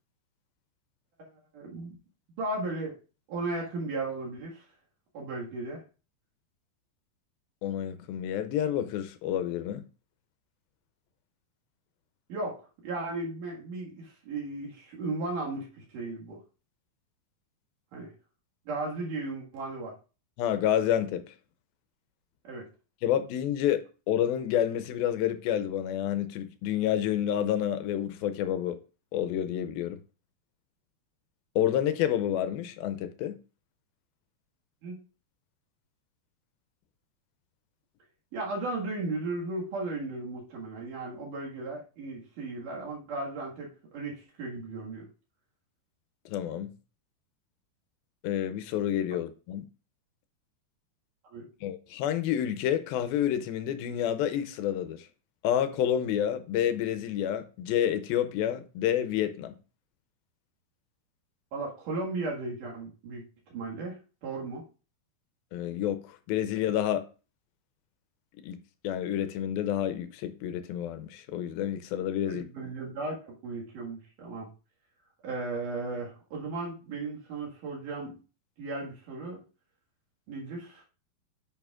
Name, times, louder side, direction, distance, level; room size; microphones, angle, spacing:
voice 1, 1.5-1.9 2.4-3.0 3.3-4.6 5.1-5.8 12.3-16.4 17.9-18.1 18.7-19.9 22.4-22.7 34.8-35.0 38.3-45.1 51.3-51.5 61.5-64.6 72.3-74.5 75.2-78.2 78.6-79.4 80.3-80.8, right 2 dB, 60° right, 3.2 m, -36 dB
voice 2, 7.6-9.8 20.4-21.2 23.0-28.8 29.1-30.0 31.6-33.4 46.3-46.7 48.2-49.6 51.6-55.1 55.4-59.5 65.5-67.0 68.4-68.6 68.8-72.5, left 10 dB, 85° left, 2.4 m, -29 dB
9.0 x 6.8 x 2.4 m
omnidirectional pair, 4.4 m